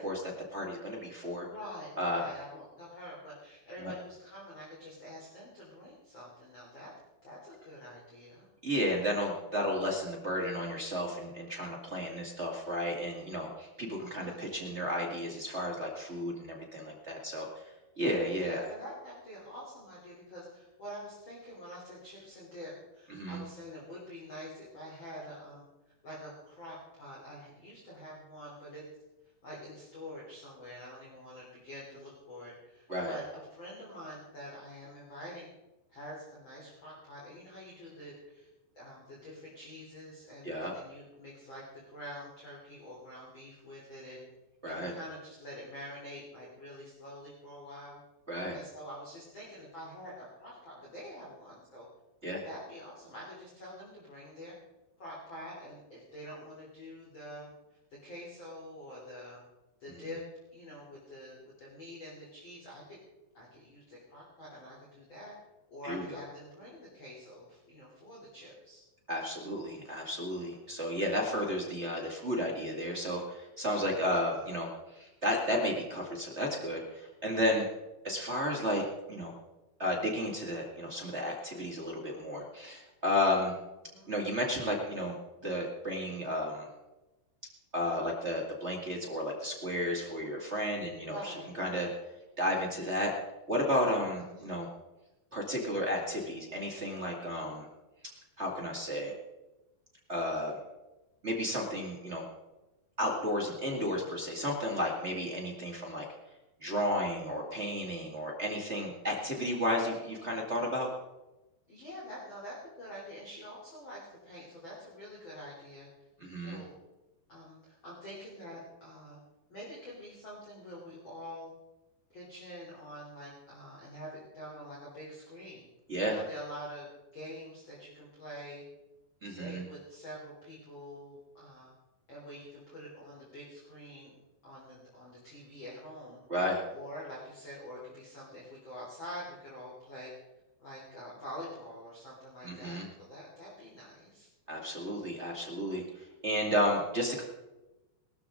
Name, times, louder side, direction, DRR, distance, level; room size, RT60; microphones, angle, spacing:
voice 1, 0.0-1.5 2.0-2.2 3.8-3.9 8.6-17.6 18.0-18.6 23.1-23.4 32.9-33.2 40.4-40.7 44.6-44.9 48.3-48.6 52.2-52.4 65.8-66.2 69.1-77.6 78.0-78.8 79.1-79.3 79.8-83.5 84.1-85.1 85.4-86.7 87.7-91.9 92.4-93.1 93.5-94.7 95.3-97.7 98.4-99.1 100.1-100.5 101.2-102.2 103.0-106.0 106.6-110.9 116.2-116.6 125.9-126.1 129.2-129.6 136.3-136.6 142.4-142.9 144.5-147.2, equal, 30° right, -2 dB, 1.2 m, -33 dB
voice 2, 1.5-6.9 7.2-8.5 14.0-14.4 18.4-25.7 26.0-28.8 29.4-35.5 35.9-38.5 38.7-44.2 44.6-48.0 48.5-51.9 52.4-54.5 55.0-59.4 59.8-60.2 60.5-63.0 63.3-65.3 65.7-68.8 74.0-74.5 78.1-78.2 83.8-84.1 91.0-91.5 94.2-94.5 107.3-107.5 109.6-110.0 111.7-116.1 116.4-116.8 117.3-119.2 119.5-121.5 122.1-125.7 126.0-126.9 127.1-128.6 129.3-131.7 132.1-134.1 134.4-136.2 136.7-140.1 140.6-144.3, equal, 30° left, -5 dB, 3.7 m, -46 dB
20.5 x 13.0 x 3.8 m, 1.0 s
omnidirectional pair, 4.9 m